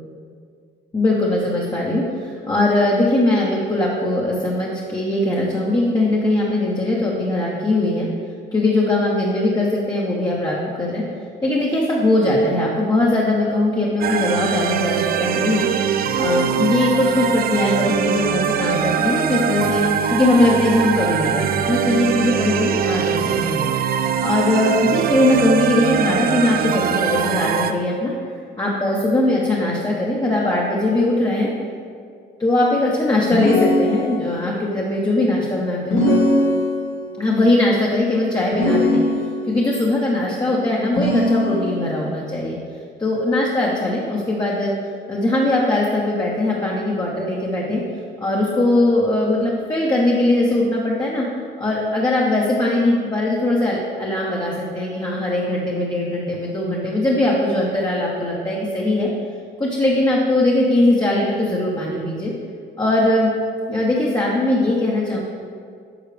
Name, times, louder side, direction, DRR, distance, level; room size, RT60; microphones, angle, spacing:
voice 1, 0.9-8.1 8.5-11.0 11.4-15.7 16.2-19.8 20.1-23.7 24.2-28.1 28.6-31.5 32.4-36.0 37.2-39.0 39.4-42.6 43.0-44.7 45.1-47.8 48.2-51.3 51.6-59.1 59.6-62.3 62.8-63.3 63.7-65.2, left 1 dB, 20° left, -4 dB, 1.1 m, -20 dB
sound 1, 14.0-27.7, right 8 dB, 50° right, 0.4 m, -22 dB
sound 2, 33.3-34.4 35.9-37.1 38.5-39.6 41.0-41.9, left 1 dB, 80° left, 2.0 m, -20 dB
9.8 x 5.6 x 3.4 m, 2.2 s
cardioid pair, 90°, 20 cm